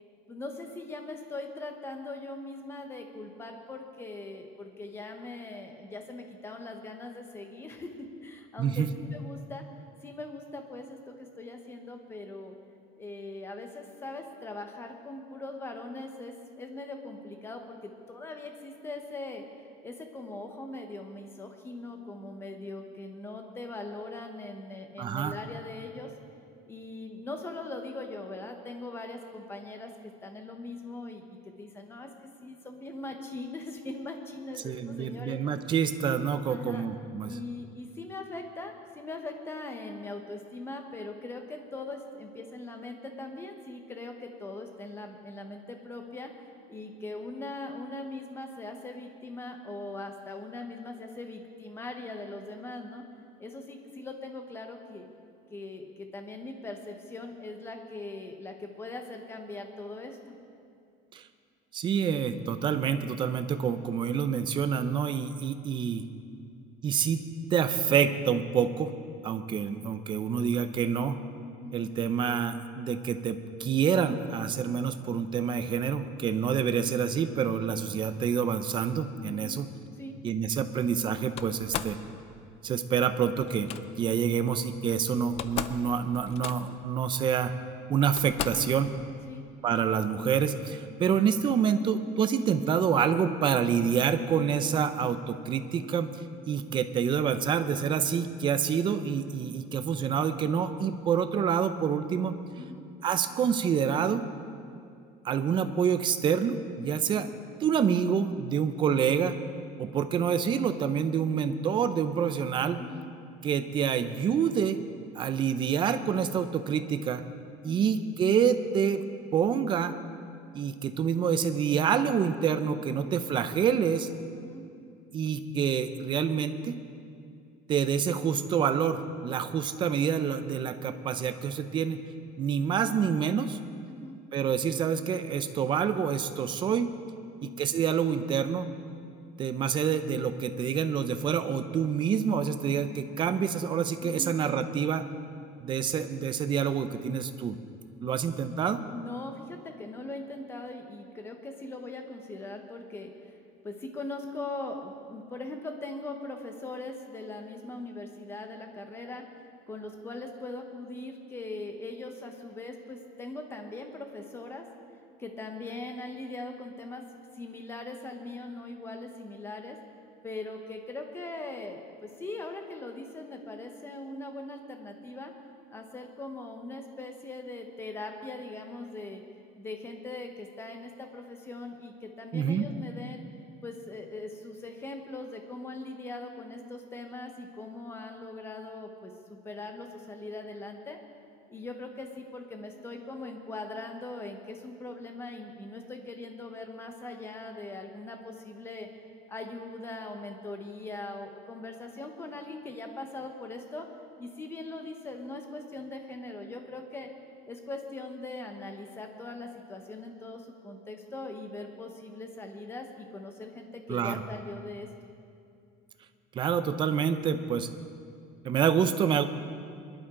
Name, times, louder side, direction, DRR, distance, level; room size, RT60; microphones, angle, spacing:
voice 1, 0.3-9.6 10.0-12.5 13.0-19.4 19.8-26.1 26.7-32.1 32.4-35.4 36.5-36.8 37.2-46.3 46.7-53.0 53.4-55.0 55.5-60.4 71.6-71.9 79.3-79.6 80.0-80.2 89.3-89.4 102.5-102.9 107.1-107.4 112.8-113.1 117.7-117.9 122.9-123.2 124.3-124.7 133.9-134.2 137.2-137.5 144.0-144.3 148.9-153.4 153.6-159.3 159.7-164.7 165.2-167.0 167.3-169.8 170.2-175.3 175.7-179.2 179.6-183.3 183.6-191.0 191.5-198.9 199.3-203.9 204.2-207.1 207.5-214.9, left 2 dB, 15° left, 4 dB, 1.0 m, -41 dB
voice 2, 8.6-8.9 25.0-25.4 34.6-37.3 61.1-61.2 61.7-66.1 66.8-68.9 69.2-71.2 71.7-79.7 80.2-82.0 82.6-83.7 84.0-87.5 87.9-89.0 89.6-96.2 96.5-102.4 103.0-104.2 105.2-107.3 107.6-109.4 109.8-112.8 113.4-114.8 115.2-117.2 117.6-119.0 119.3-120.0 120.5-124.1 125.1-126.8 127.7-132.0 132.4-133.6 134.3-136.9 137.4-138.7 139.4-145.1 145.6-147.6 148.0-148.8 182.3-182.7 213.9-214.2 216.3-217.7 218.4-219.2, right 7 dB, 30° right, 10 dB, 0.6 m, -27 dB
Slam, 81.4-82.0 83.4-83.8 84.9-85.0 85.2-85.8 86.1-86.8 87.6-87.7 88.2-88.7, left 10 dB, 40° left, 0.5 m, -36 dB
21.5 x 11.5 x 3.8 m, 2.4 s
cardioid pair, 170°, 16 cm